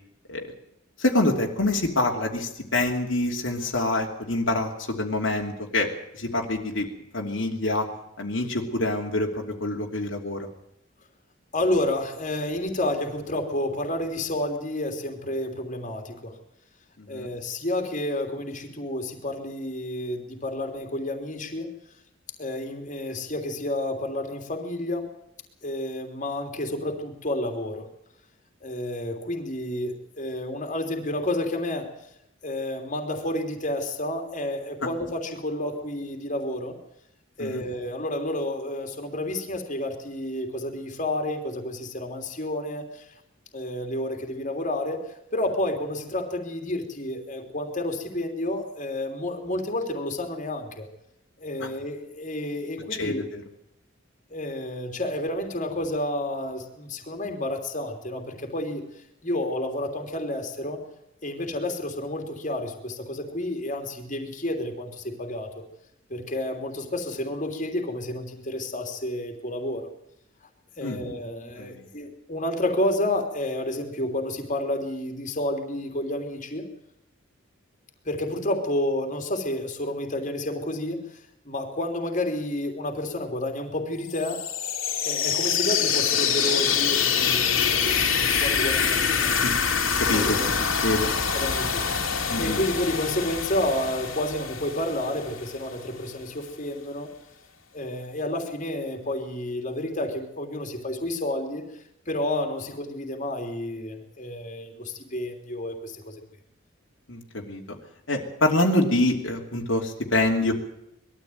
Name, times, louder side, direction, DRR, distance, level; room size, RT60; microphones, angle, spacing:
voice 1, 1.0-5.9 6.1-6.9 7.1-7.9 8.2-10.5 17.0-17.3 37.4-37.6 51.6-51.7 53.0-53.4 70.8-71.0 71.6-71.8 89.4-89.5 90.1-90.6 90.8-91.1 92.3-92.6 107.1-107.6 108.1-110.5, left 2 dB, 70° left, 0 dB, 2.9 m, -26 dB
voice 2, 11.5-16.3 17.1-21.7 22.4-25.1 25.6-27.9 28.6-31.9 32.4-36.8 37.4-43.1 43.5-50.9 51.4-53.3 54.3-60.8 61.2-65.6 66.1-69.9 70.8-76.6 78.0-84.4 85.0-89.4 90.1-91.1 91.3-91.9 92.4-97.1 97.7-101.7 102.0-106.2, left 1 dB, 40° left, 4 dB, 3.2 m, -30 dB
sound 1, 84.1-95.8, left 6 dB, 90° left, 3.7 m, -25 dB
21.5 x 13.5 x 9.3 m, 0.81 s
head